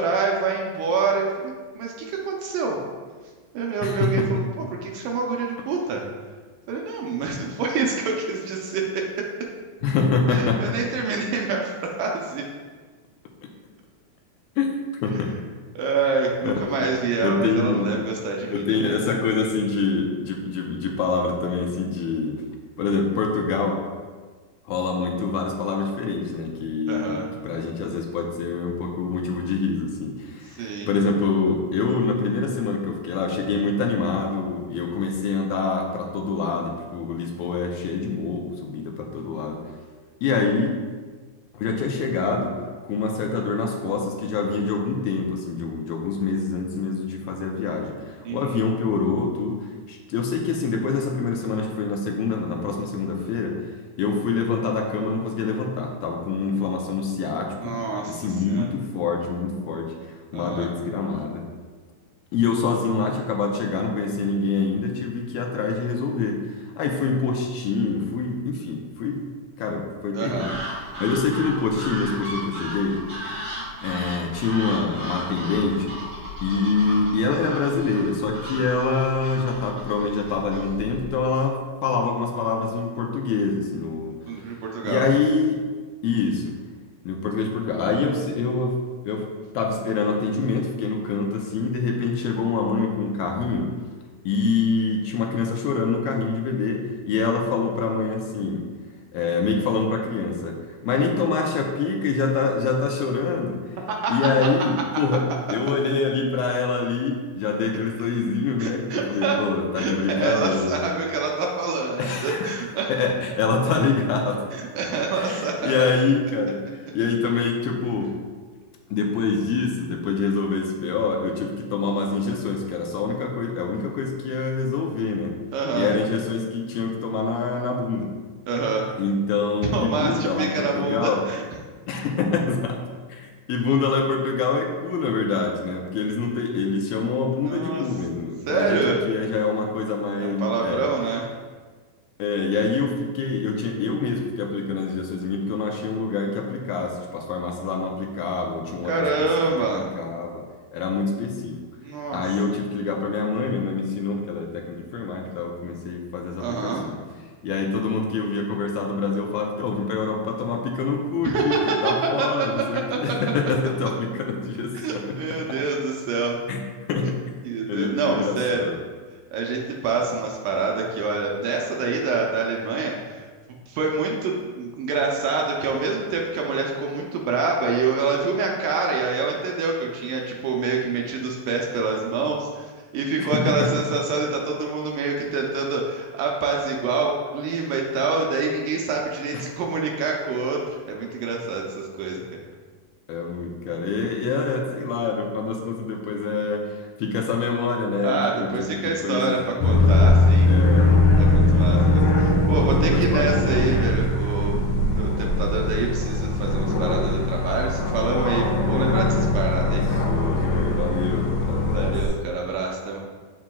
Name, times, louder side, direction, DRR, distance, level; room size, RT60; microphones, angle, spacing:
voice 1, 0.0-2.8 3.5-6.0 6.7-9.0 10.3-12.4 15.8-18.9 26.9-27.3 30.6-30.9 40.3-40.4 48.2-48.6 57.6-58.7 60.3-60.7 70.1-70.5 84.3-85.1 104.0-104.3 108.6-109.4 109.8-112.9 114.5-115.9 125.5-125.9 128.5-128.9 129.7-131.4 137.5-137.8 138.4-139.0 140.2-141.2 148.9-149.8 151.8-152.2 156.4-156.9 161.2-162.5 162.7-163.0 164.7-166.4 167.4-168.7 169.3-173.3 173.7-192.4 198.0-200.5 201.2-204.6 204.9-209.8 211.7-213.0, right 4 dB, 80° right, 0 dB, 1.9 m, -26 dB
voice 2, 3.8-4.4 9.8-10.8 14.6-14.7 15.0-15.4 16.4-16.9 17.2-18.0 18.5-22.4 22.8-23.8 24.7-39.6 40.2-40.8 41.5-42.6 42.8-53.6 54.0-57.8 58.1-59.9 60.3-61.5 62.3-66.5 66.8-69.2 69.6-73.0 73.8-76.0 76.4-84.2 84.8-85.6 86.0-86.5 87.0-88.8 89.0-89.2 89.5-93.7 94.3-98.7 99.1-100.6 100.8-103.6 104.1-110.9 112.0-112.5 112.9-114.4 115.1-118.1 118.9-125.4 125.7-128.1 129.0-131.2 131.9-132.8 133.1-140.8 142.2-149.3 149.6-150.4 150.7-151.6 152.1-157.0 157.4-165.6 166.5-166.6 166.9-167.3 167.7-168.8 183.2-183.9 189.3-189.5 193.1-199.5 200.5-200.9 201.4-201.9 202.5-203.7 209.7-212.0, left 4 dB, 80° left, 2 dB, 2.4 m, -25 dB
sound 1, 70.4-81.1, equal, 30° right, 1.4 m, -35 dB
sound 2, 199.6-212.1, left 2 dB, 65° left, 1.8 m, -20 dB
7.3 x 6.0 x 2.3 m, 1.4 s
omnidirectional pair, 4.3 m